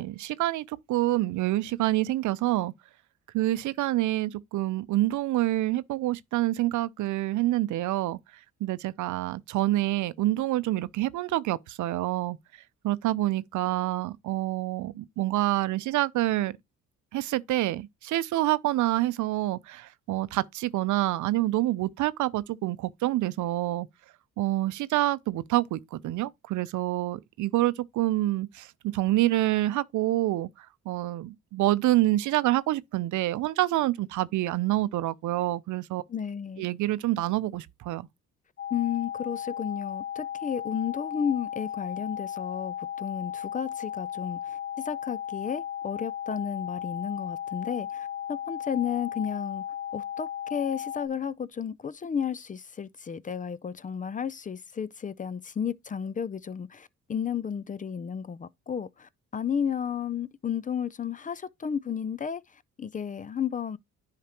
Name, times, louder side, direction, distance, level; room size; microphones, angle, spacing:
voice 1, 0.0-2.7 3.3-8.2 8.6-12.4 12.8-16.5 17.1-23.9 24.4-28.7 28.9-36.0 36.6-38.1, right 16 dB, 75° right, 0.6 m, -27 dB
voice 2, 36.1-36.6 38.7-44.4 44.8-49.6 49.9-62.4 62.8-63.8, left 7 dB, 25° left, 0.4 m, -32 dB
sound 1, 38.6-51.1, left 10 dB, 45° left, 0.9 m, -35 dB
10.0 x 5.0 x 2.9 m
cardioid pair, 90°, 30 cm